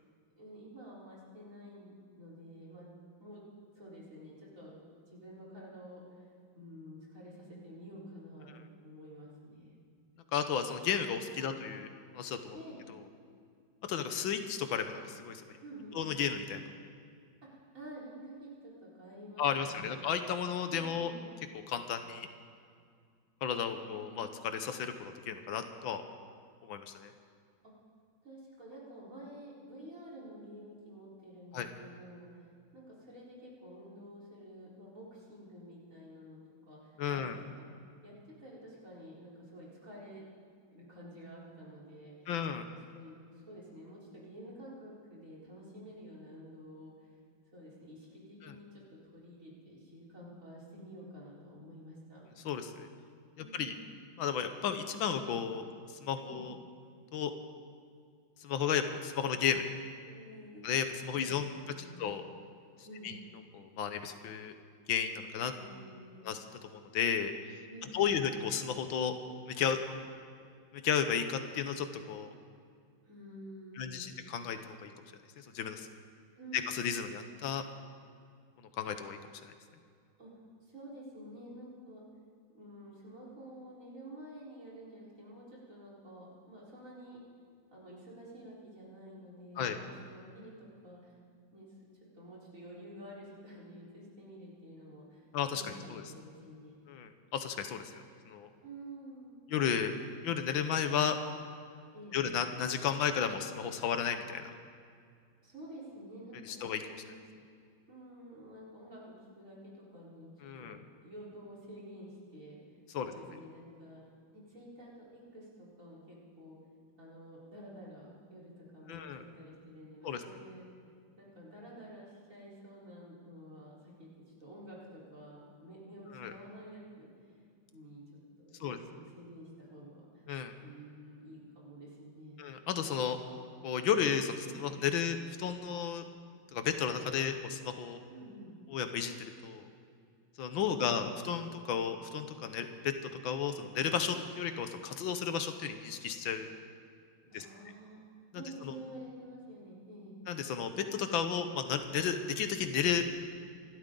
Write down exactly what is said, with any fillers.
うん、今はしてないので、ま、もう、そうですね、ちょっと自分の体を、うーん、疲れさせてみようかなと思いますね。なんかあとはそのゲームがお好きだという話だと思うんですええ。けど、あとなんかスイッチとかあればなんかすごいその本うんうん。当のゲームみたいなあ、ああ、リングフィットとかありまあ、ありますよね。すね。なんかああいったものでも、結構簡単に体をこう、まあ、疲れさせることができるのかなとは思いましたね。あ、確かなんか前、VR のゲーム機持ってるんではい。すけど、なんかそれで結構運動する、ま、ボクシングみたいなのとか、うん。なんかやってたら確かになんかすごい疲れる感じがあったので、うん。なんかそういう、そうですね、もうちょっとゲーム感覚で楽しめるような運動を、そうですね、意識うん。的にちょっと取り入れて習慣化してみようかなと思いました。うん、そうですね。やっぱり、ま、でもやっぱ一番はこう、スマホとスマホがやっぱスマホのゲームうん。とかで、やっぱスマホ依存がちょっと、睡眠のこう、まあ、寝不足原因なのかなうん。話だと思うので、ま、どういう風にこうスマホと向き合う向き合えばいいかっていうのをちょっとこううー自分自身でん。考えた方がいいかもしれないですね。その自分のすうん。生活リズムに合ったものを考えた方がいいかもしれないですね。あ、そうですね。なんか、うん、スマホを寝る前にやるんじゃなくて、もうちょっとなんか、ま、そんなにあの、忙しいわけじゃないので、はい。起きてみるとか、ね、すちょっともうちょっと余裕がある時間に移してみるっていうのもああ、確かにそうです。いいかもしれないです。うん。あ、確かにそうですよ。その、うーん。夜夜寝る前は、ええ。夜何何時間前からもうスマホ触らないみたいなそうですね、なんか、風にした方がいいかもしれないですね。うーん、なんか音楽聴くだけとかにちょっとうん。用途を制限して、そうですよね。そうですね、なんか、ね、Twitter と X とかも結構あの、ダラダラ夜とかうん。見ちゃったりするんで、ま、そうですね。そういうなんかダラダラしちゃいそうなのは避けて、ちょっと音楽とか、目目をうん。使わないやつにちょっとそうですね。用途を制限した方が、うん。うーん、いいかもですね。うん、あとその、こう夜そのスマホ寝る布団のとかベッドの中でこうスマホうんうん。をやっぱいじってると、その脳が布団とかを布団とかねベッドとかをその寝る場所よりかはその活動する場所っていう風に意識しちゃうんですよね。ああ、なんでそのそう言われてますよね。ええ。なんでそのベッドとかを、ま、な寝るできる時に寝る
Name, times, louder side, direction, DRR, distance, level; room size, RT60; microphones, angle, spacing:
voice 1, 0.3-2.9 3.2-3.4 3.7-4.7 5.1-6.2 6.5-9.8 11.4-11.7 12.5-12.8 15.6-16.0 17.4-20.1 20.7-21.3 23.7-24.2 28.2-32.5 32.7-36.4 36.7-37.7 38.0-40.2 40.7-42.3 42.9-47.1 47.5-52.2 53.4-53.9 56.2-56.4 60.0-60.7 61.2-62.1 62.8-63.1 65.4-66.3 67.7-68.3 73.0-74.2 76.4-76.7 80.2-80.3 80.6-82.0 82.5-87.2 87.7-91.1 91.5-91.7 92.1-95.3 95.5-96.8 98.6-99.3 101.9-102.3 105.4-107.2 107.9-110.7 111.0-112.6 113.0-114.0 114.3-116.6 117.0-120.6 121.2-124.1 124.4-127.4 127.7-130.2 130.6-132.4 134.4-134.6 138.0-138.6 140.8-141.2 147.3-148.0 148.3-150.2, equal, 40° right, -6 dB, 4.5 m, -50 dB
voice 2, 10.3-11.9 12.1-12.6 13.9-15.4 16.0-16.6 19.4-21.1 21.7-22.3 23.4-26.0 26.6-27.1 31.5-31.7 37.0-37.4 42.3-42.7 48.4-48.5 52.5-52.9 53.4-53.7 54.2-55.6 56.0-56.5 57.1-57.3 58.4-59.6 60.6-61.5 62.0-62.2 63.0-63.1 63.5-64.6 64.9-65.5 66.2-67.3 67.9-69.1 69.5-69.8 70.8-72.3 73.8-74.9 75.5-75.9 76.5-77.6 78.8-79.5 89.6-89.8 95.3-95.6 95.9-96.0 96.9-98.5 99.5-99.9 100.2-101.2 102.1-104.5 106.6-106.8 110.4-110.8 112.9-113.1 118.9-119.2 120.0-120.2 126.2-126.3 128.6-128.8 130.3-130.5 132.4-133.2 133.6-136.1 136.5-138.0 138.7-139.7 140.4-146.5 147.3-147.5 148.3-148.4 150.3-153.1, left 7 dB, 80° left, 8 dB, 1.6 m, -33 dB
26.5 x 12.5 x 3.8 m, 2.2 s
omnidirectional pair, 2.1 m